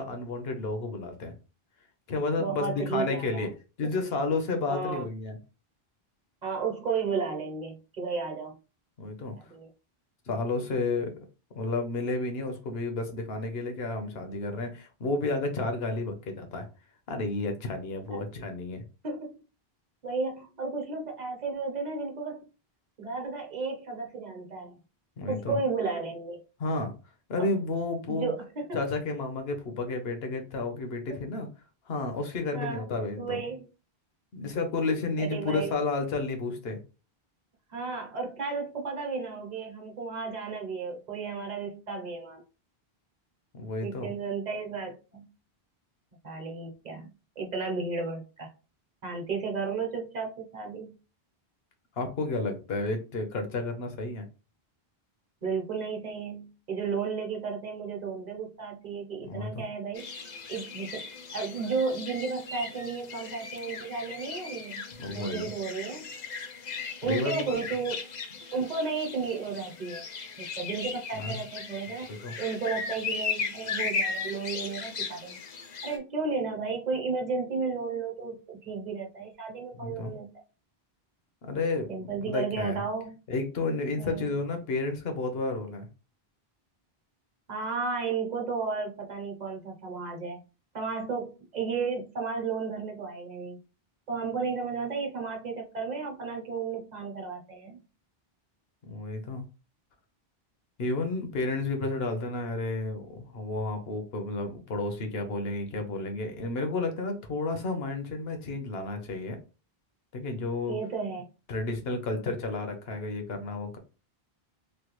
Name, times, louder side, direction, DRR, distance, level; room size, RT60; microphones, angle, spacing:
voice 1, 0.0-1.3 2.1-3.5 3.8-5.4 9.0-9.4 10.3-11.1 11.5-16.7 17.1-18.8 25.2-25.6 26.6-26.9 27.3-28.3 28.7-31.5 31.9-33.4 34.3-36.8 43.5-44.1 52.0-54.2 59.2-59.6 65.0-65.5 67.1-67.6 71.2-71.4 72.1-72.3 79.7-80.1 81.4-82.8 83.3-85.9 98.8-99.4 100.8-109.4 110.1-110.8 111.5-113.8, left 3 dB, 75° left, 6 dB, 1.0 m, -31 dB
voice 2, 2.4-3.5 4.7-5.0 6.4-8.6 9.4-9.7 18.1-18.2 19.0-19.4 20.0-22.5 23.0-24.8 25.3-26.4 27.4-27.5 28.1-28.8 31.1-31.2 32.5-32.8 33.2-33.7 35.2-35.7 37.7-42.4 43.8-45.3 46.2-47.1 47.4-48.5 49.0-51.0 55.4-60.1 60.5-61.0 61.3-64.8 65.1-66.1 67.0-68.0 68.5-70.0 70.4-72.1 72.4-75.4 75.8-80.3 81.9-83.2 84.0-84.3 87.5-90.4 90.7-93.6 94.1-97.8 110.7-111.3, right 4 dB, 45° right, 2 dB, 0.9 m, -33 dB
sound 1, 59.9-76.0, left 5 dB, 55° left, 0.6 m, -37 dB
3.2 x 2.2 x 3.0 m, 0.32 s
omnidirectional pair, 1.0 m